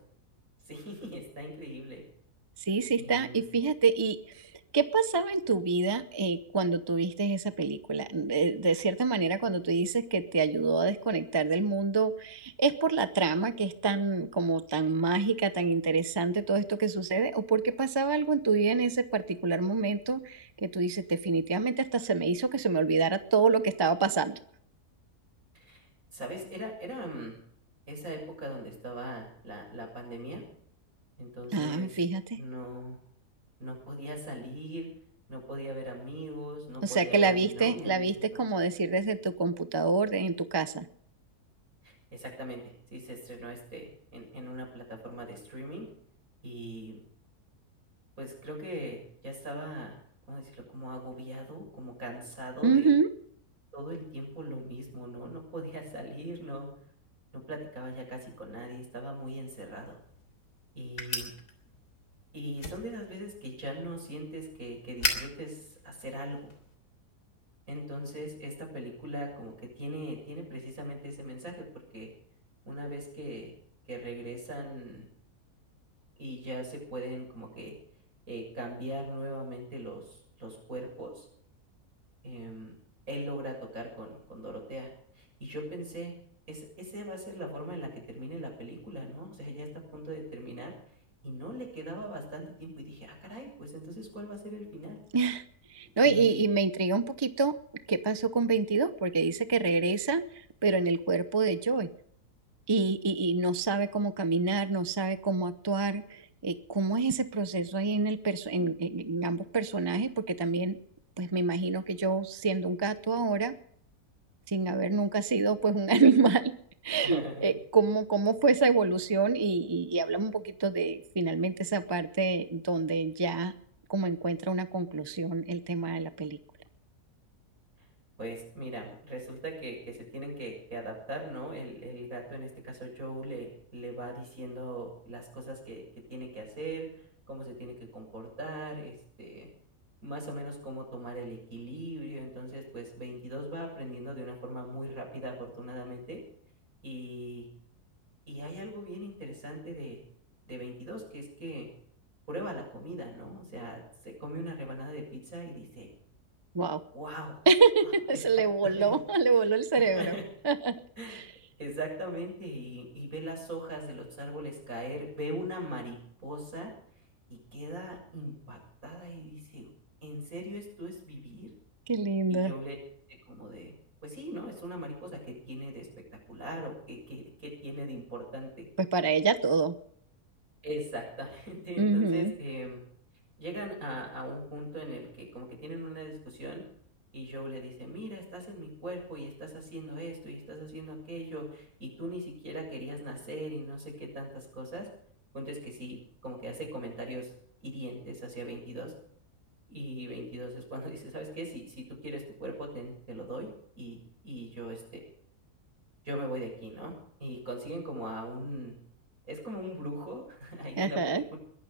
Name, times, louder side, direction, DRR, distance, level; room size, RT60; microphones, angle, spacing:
voice 1, 0.7-2.0 3.0-3.4 25.5-27.4 27.9-30.4 31.2-31.9 32.4-33.0 33.6-34.9 35.3-38.5 41.8-42.6 42.9-45.9 46.4-47.0 48.2-50.0 50.3-52.9 53.7-56.7 57.3-60.0 60.7-61.3 62.3-66.5 67.7-71.7 71.9-72.1 72.7-73.5 73.9-75.1 76.2-77.7 78.3-81.3 82.2-82.7 83.1-84.9 85.1-86.1 86.5-90.7 91.2-95.0 96.0-96.4 116.9-117.4 128.2-135.8 136.1-139.5 140.0-146.2 146.8-147.4 148.3-150.0 150.5-151.7 152.3-155.9 156.9-157.4 158.1-159.0 159.3-159.4 159.8-160.2 161.0-161.2 161.6-166.7 167.3-169.7 170.0-171.5 172.3-172.7 173.3-173.8 174.0-175.2 175.5-175.9 176.3-178.7 180.6-182.8 183.4-186.6 187.1-194.9 195.3-197.3 197.6-198.9 199.7-203.5 203.8-204.0 204.2-205.0 206.0-206.9 207.2-208.7 209.3-211.4, right 1 dB, 60° right, 1 dB, 7.6 m, -40 dB
voice 2, 2.7-24.3 31.5-32.4 36.8-40.8 52.6-53.1 95.1-95.4 95.7-97.5 97.9-100.2 100.6-101.9 102.7-110.8 111.2-113.5 114.5-116.5 116.8-123.5 123.9-126.4 156.5-156.8 157.5-160.1 160.4-160.7 161.1-161.2 171.9-172.5 178.9-179.7 181.8-182.3 210.8-211.2, right 4 dB, 25° right, 12 dB, 0.5 m, -27 dB
sound 1, 59.6-66.7, left 2 dB, 80° left, 4.0 m, -39 dB
22.0 x 12.0 x 5.3 m, 0.64 s
omnidirectional pair, 1.7 m